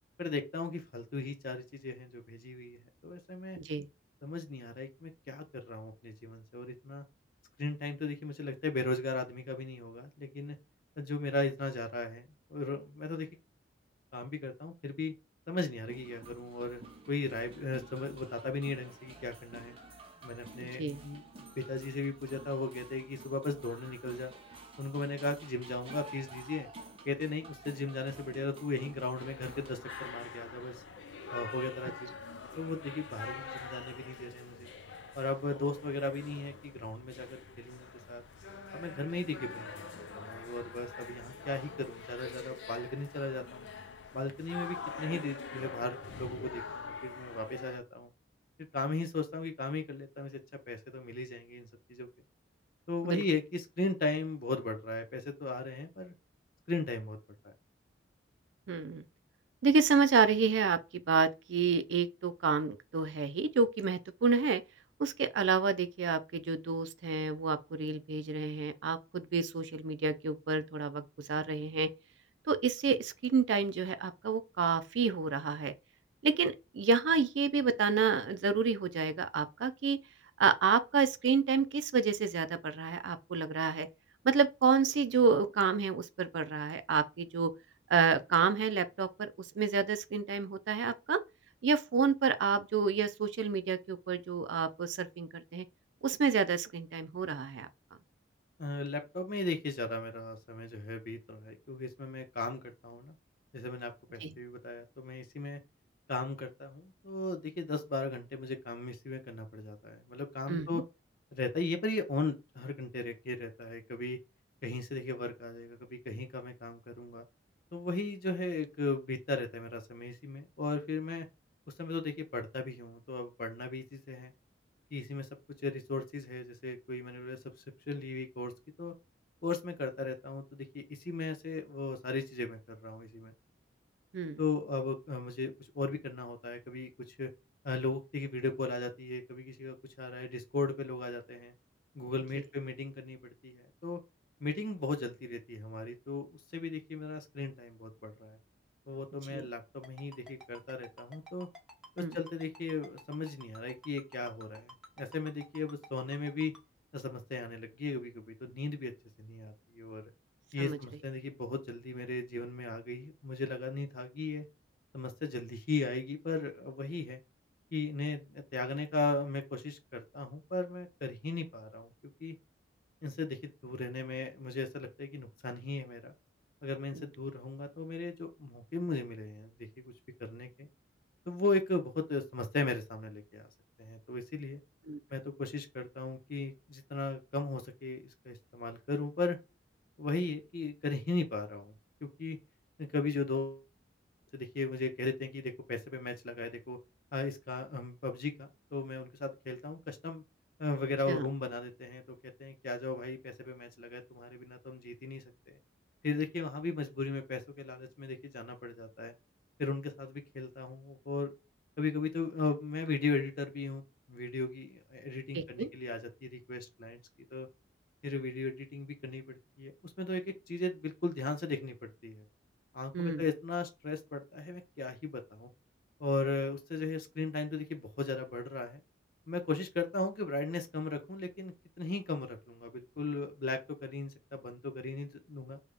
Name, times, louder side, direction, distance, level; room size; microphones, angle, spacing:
voice 1, 0.2-3.6 4.2-7.0 7.6-10.6 11.0-13.3 14.1-15.1 15.5-19.7 20.2-21.2 21.6-24.3 24.8-26.7 27.1-30.8 31.3-32.1 32.6-34.7 35.1-38.2 38.7-43.6 44.1-48.1 48.7-50.4 50.7-52.1 52.9-56.1 56.7-57.2 57.4-57.5 98.6-103.2 103.5-105.6 106.1-110.8 111.3-114.2 114.6-117.2 117.7-121.3 121.8-124.3 124.9-125.3 125.6-127.4 127.9-128.5 128.8-128.9 129.4-133.3 134.4-136.9 137.2-137.3 137.6-141.5 141.9-143.2 143.4-144.0 144.4-148.4 148.9-151.5 152.0-156.5 156.9-158.9 159.2-160.0 160.5-164.4 164.9-167.2 167.7-171.9 172.2-172.3 173.0-176.1 176.6-179.5 179.8-179.9 180.2-180.7 181.3-183.5 183.8-184.6 185.1-189.4 190.0-191.7 192.0-192.4 192.8-193.6 194.3-196.8 197.1-200.2 200.6-202.0 202.4-205.6 206.0-209.1 209.6-211.3 211.8-213.8 214.1-217.0 217.3-217.5 218.0-221.7 222.0-222.2 222.7-225.5 226.0-228.8 229.3-235.6, left 3 dB, 55° left, 0.7 m, -37 dB
voice 2, 3.6-3.9 20.6-21.0 53.0-53.2 58.7-59.0 59.6-60.8 61.1-64.6 65.0-71.0 71.3-71.9 72.5-75.7 76.2-80.0 80.4-83.9 84.2-87.5 87.9-91.2 91.6-95.7 96.0-97.7 104.2-104.3 110.5-110.8 134.1-134.4 149.3-149.5 152.0-152.2 160.6-160.8 176.9-177.0 184.9-185.0 201.1-201.2 215.3-215.7 222.9-223.2, right 5 dB, 90° right, 0.4 m, -29 dB
sound 1, 15.9-30.1, right 2 dB, 30° right, 0.7 m, -51 dB
sound 2, 29.2-47.8, left 5 dB, 85° left, 0.4 m, -45 dB
Ringtone, 149.8-156.6, equal, 5° right, 0.9 m, -51 dB
3.4 x 2.3 x 3.6 m
head